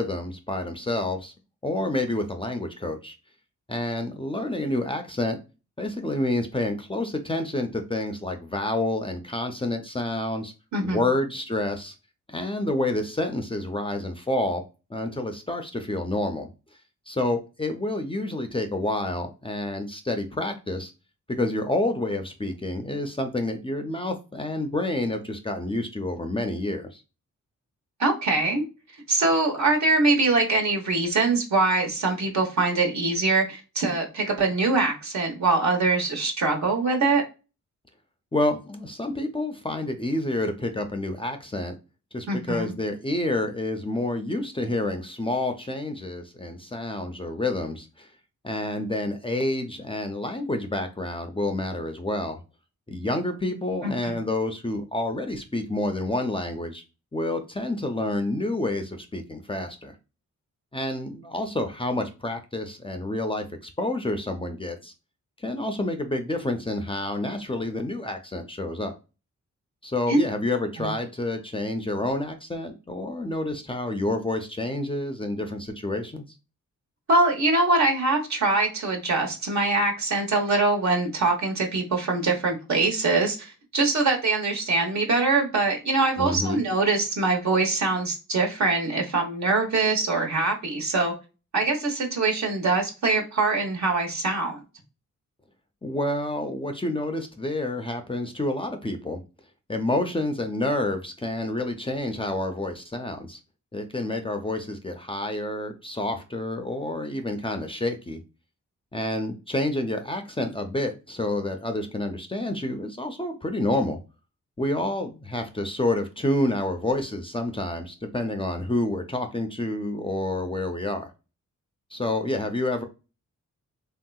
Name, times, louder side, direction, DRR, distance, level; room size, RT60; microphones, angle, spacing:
voice 1, 0.0-1.3 1.6-3.1 3.7-5.4 5.8-10.5 10.8-12.0 12.3-14.6 14.9-16.5 17.1-20.9 21.3-27.0 38.3-41.7 42.1-48.1 48.4-52.4 52.9-56.8 57.1-60.0 60.7-63.4 63.8-64.9 65.4-68.9 69.8-76.2 86.2-86.6 95.8-99.2 99.7-103.4 103.7-108.2 108.9-114.0 114.6-121.1 121.9-122.8, left 1 dB, 15° left, 5 dB, 0.5 m, -28 dB
voice 2, 10.7-11.1 28.0-28.7 29.1-37.2 42.3-42.8 53.8-54.2 70.1-70.2 77.1-91.1 91.5-94.6, right 3 dB, 60° right, 2 dB, 1.0 m, -23 dB
3.3 x 2.7 x 2.3 m, 0.30 s
cardioid pair, 80°, 31 cm